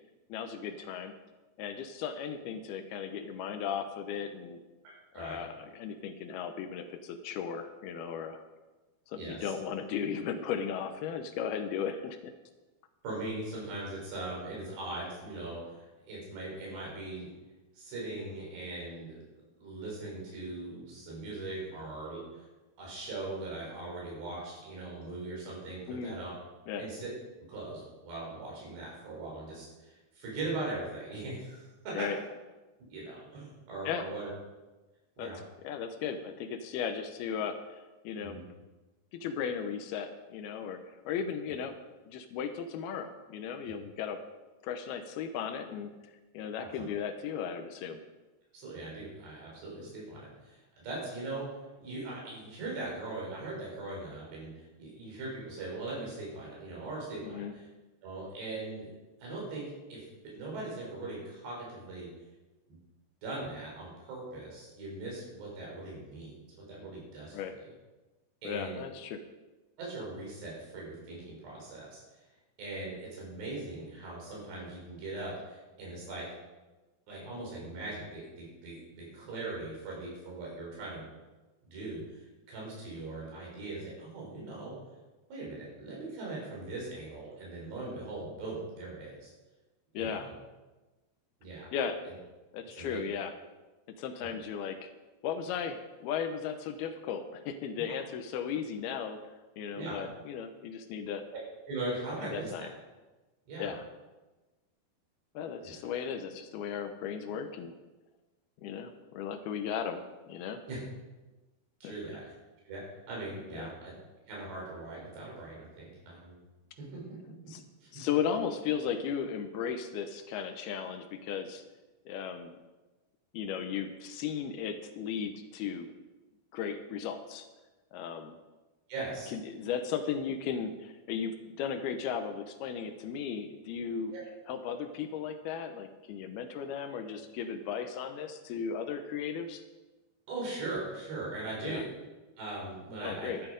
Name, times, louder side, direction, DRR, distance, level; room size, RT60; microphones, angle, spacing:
voice 1, 0.3-1.1 1.6-4.6 5.1-8.4 9.1-12.3 25.9-26.2 26.7-26.9 31.9-32.2 33.9-34.0 35.2-35.3 35.6-38.4 39.1-41.7 42.1-44.2 44.6-45.9 46.3-48.0 57.2-57.6 67.3-67.6 68.4-69.2 89.9-90.3 91.7-92.0 92.5-93.3 94.0-94.9 95.2-99.2 99.6-101.2 102.3-102.7 103.6-103.8 105.3-107.7 108.6-110.6 111.8-111.9 113.5-113.7 117.5-117.6 117.9-121.6 122.1-122.6 123.3-125.9 126.5-127.5 127.9-128.4 129.3-134.1 134.5-139.6 141.6-141.9 143.0-143.4, left 7 dB, 80° left, 8 dB, 2.6 m, -36 dB
voice 2, 9.1-9.5 13.0-17.3 17.8-19.2 19.6-22.5 22.8-26.3 26.8-27.1 27.5-32.1 32.9-34.3 35.2-35.4 38.2-38.4 41.4-41.5 46.6-46.8 48.5-57.7 58.0-58.9 59.2-60.0 60.3-62.1 62.7-62.8 63.2-67.4 67.6-67.7 68.4-68.8 69.8-72.0 72.6-76.3 77.1-81.1 81.7-84.7 85.3-89.3 89.9-90.3 91.4-91.7 92.0-92.1 92.7-93.0 94.2-94.3 99.8-100.0 101.7-102.7 103.5-103.7 105.6-105.8 110.7-110.8 111.8-112.3 112.7-113.8 114.3-116.4 116.7-116.9 117.8-117.9 128.9-129.3 134.1-134.2 140.3-141.9 142.4-143.3, right 2 dB, 90° right, -4 dB, 6.9 m, -40 dB
12.5 x 11.5 x 5.2 m, 1.2 s
omnidirectional pair, 4.7 m